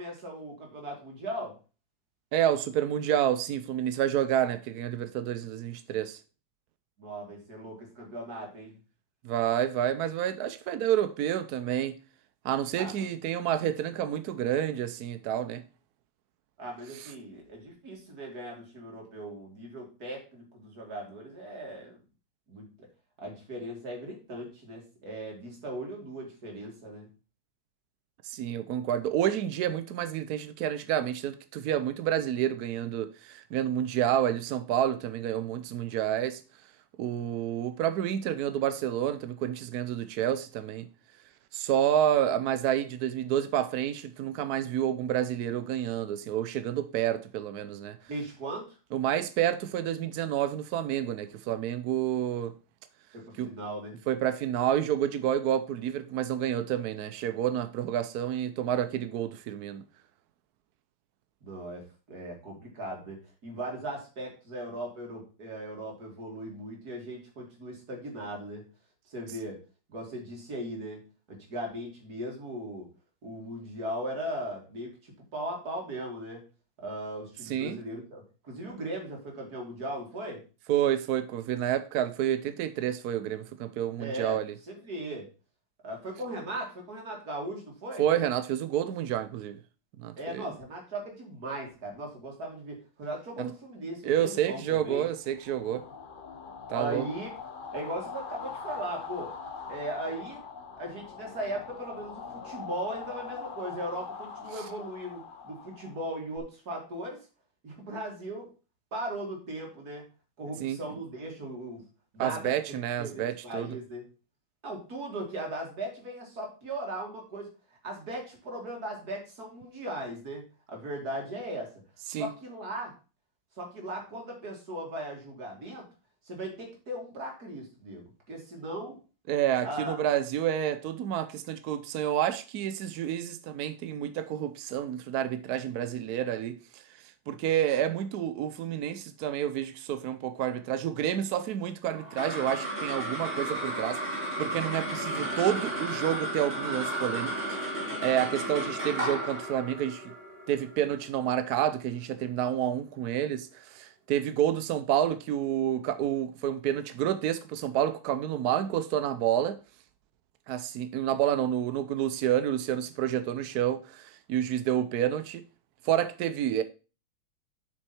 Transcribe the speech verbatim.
começa o Campeonato Mundial? É, o Super Mundial, sim, o Fluminense vai jogar, né? Porque ganhou a Libertadores em dois mil e vinte e três. Ó, vai ser louco esse campeonato, hein? Vai, vai, mas vai, acho que vai dar europeu também. A não ser Ah, que tenha uma retranca muito grande, assim, e tal, né? ah, mas assim, é difícil, né, ganhar no time europeu. O nível técnico dos jogadores é muito. A diferença é gritante, né? É vista a olho nu a diferença, né? Sim, eu concordo. Hoje em dia é muito mais gritante do que era antigamente, tanto que tu via muito brasileiro ganhando, ganhando Mundial, ali o São Paulo também ganhou muitos Mundiais. O, o próprio Inter ganhou do Barcelona, também o Corinthians ganhando do Chelsea também. Só, mas aí de dois mil e doze pra frente, tu nunca mais viu algum brasileiro ganhando, assim, ou chegando perto, pelo menos, né? Desde quando? O mais perto foi dois mil e dezenove no Flamengo, né? Que o Flamengo Foi pro que o- final, né? foi pra final e jogou de igual a igual pro Liverpool, mas não ganhou também, né? Chegou na prorrogação e tomaram aquele gol do Firmino. Não, é, é complicado, né? Em vários aspectos a Europa, Euro- é, a Europa evolui muito e a gente continua estagnado, né? Você vê, igual você disse aí, né? Antigamente mesmo o, o Mundial era meio que tipo pau a pau mesmo, né? Ah, os times Sim, brasileiros. Inclusive o Grêmio já foi campeão mundial, não foi? foi, foi. foi Na época, foi em oitenta e três, foi o Grêmio, foi campeão mundial É, ali. você vê. Ah, foi com o Renato, foi com o Renato Gaúcho, não foi? Foi, Renato fez o gol do Mundial, inclusive. Renato É, fez. nossa, o Renato joga demais, cara. Nossa, eu gostava de ver. O Renato jogou no Fluminense um Eu sei que tempão jogou, eu também. sei que jogou. Tá louco. Aí, é igual você acabou de falar, pô. É, aí, a gente nessa época, pelo menos o futebol ainda é a mesma coisa. A Europa continua evoluindo no futebol e em outros fatores, e o Brasil parou no tempo, né? Sim. Corrupção não deixa o, As nada bet, né? As acontecer nesse bet, tudo. país, né? Não, tudo aqui, a das bets vem é só piorar uma coisa. As bets, o problema das bets são mundiais, né? A verdade é essa. Só Sim. que lá, só que lá, quando a pessoa vai a julgamento, você vai ter que ter um para Cristo, nego. Porque senão, É, aqui no ah, Brasil é toda uma questão de corrupção. Eu acho que esses juízes também têm muita corrupção dentro da arbitragem brasileira ali. Porque é muito. O Fluminense também eu vejo que sofreu um pouco com a arbitragem. O Grêmio sofre muito com a arbitragem. Eu acho que tem alguma coisa por trás. Porque não é possível todo o jogo ter algum lance polêmico. É, a questão, a gente teve jogo contra o Flamengo, a gente teve pênalti não marcado, que a gente ia terminar um a um com eles. Teve gol do São Paulo, que o, Ca- o, foi um pênalti grotesco pro São Paulo, que o Camilo mal encostou na bola. Assim, na bola não, no, no Luciano, e o Luciano se projetou no chão e o juiz deu o pênalti. Fora que teve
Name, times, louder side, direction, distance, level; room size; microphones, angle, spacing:
voice 1, 0.0-1.6 7.0-8.8 12.8-13.1 16.6-22.0 22.5-22.7 23.2-27.1 48.1-48.8 53.1-54.0 61.4-68.6 69.1-69.6 69.9-72.9 73.2-76.4 76.8-80.4 84.0-84.4 84.7-85.3 85.8-88.0 90.2-95.1 96.7-97.3 97.7-99.3 99.7-100.4 100.8-107.2 107.6-108.5 108.9-110.0 110.4-111.8 112.1-114.1 114.6-117.5 117.8-121.7 122.1-122.9 123.6-125.9 126.3-129.0 129.6-130.0, right 1 dB, 45° right, 3.1 m, -38 dB
voice 2, 2.3-6.2 9.2-12.0 12.4-15.6 16.9-17.1 28.2-36.4 37.0-40.9 41.5-48.0 48.9-52.5 53.4-53.5 54.1-59.8 77.5-77.8 80.7-84.5 88.0-89.6 90.0-90.5 93.4-93.5 94.0-95.8 96.7-97.1 110.6-110.8 112.2-113.8 122.1-122.3 129.3-136.8 137.3-144.0 144.4-147.6 148.0-150.1 150.5-159.6 160.5-165.4 165.8-166.6, right 11 dB, 75° right, 0.9 m, -29 dB
sound 1, 95.3-106.4, left 5 dB, 60° left, 0.5 m, -42 dB
sound 2, 141.9-152.5, right 1 dB, 25° right, 2.9 m, -34 dB
7.8 x 6.2 x 4.3 m
omnidirectional pair, 2.3 m